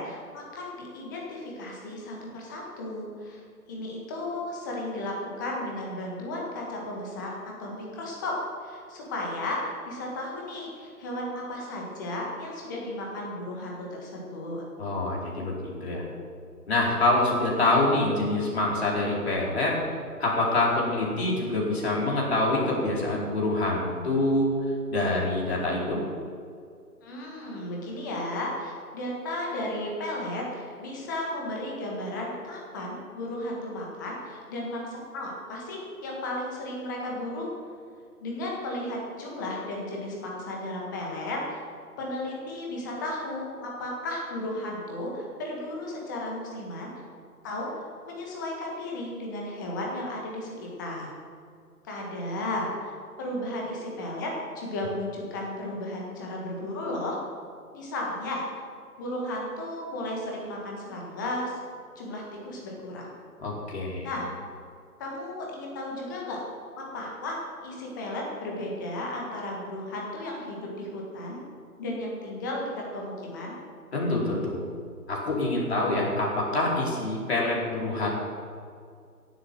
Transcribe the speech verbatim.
maka diidentifikasi satu persatu. Ini itu sering dilakukan dengan bantuan kaca pembesar atau mikroskop supaya bisa tahu nih hewan apa saja yang sudah dimakan burung hantu tersebut. Oh, jadi begitu ya. Nah, kalau sudah tahu nih jenis mangsa dari pelet, apakah peneliti juga bisa mengetahui kebiasaan burung hantu dari data itu? Hmm, begini ya. Data dari pelet bisa memberi gambaran kapan burung hantu makan dan mangsa apa sih yang paling sering mereka buru. Dengan melihat jumlah dan jenis mangsa dalam pelet, peneliti bisa tahu apakah burung hantu berburu secara musiman atau menyesuaikan diri dengan hewan yang ada di sekitar. Kadang, perubahan isi pelet juga menunjukkan perubahan cara berburu loh. Misalnya, burung hantu mulai sering makan serangga, jumlah tikus berkurang. Oke. Nah, kamu ingin tahu juga nggak apakah isi pelet berbeda antara burung hantu yang hidup di hutan dan yang tinggal dekat pemukiman? Tentu, tentu. Aku ingin tahu ya, apakah isi pelet burung hantu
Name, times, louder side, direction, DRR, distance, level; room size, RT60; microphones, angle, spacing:
voice 1, 0.0-3.4 3.7-8.3 8.6-14.6 27.0-37.5 38.2-41.6 42.0-46.9 47.4-51.1 51.8-52.9 53.2-57.2 57.7-58.5 59.0-61.6 62.0-63.1 64.0-64.3 65.0-66.4 66.8-71.4 71.8-73.6, left 1 dB, 10° left, -2 dB, 1.7 m, -34 dB
voice 2, 14.8-16.0 16.7-19.7 20.2-24.5 24.9-26.0 63.4-64.1 73.9-74.6 75.1-78.1, left 2 dB, 40° left, -4 dB, 4.8 m, -26 dB
16.5 x 8.0 x 7.5 m, 2.2 s
figure-of-eight pair, 155°, 47 cm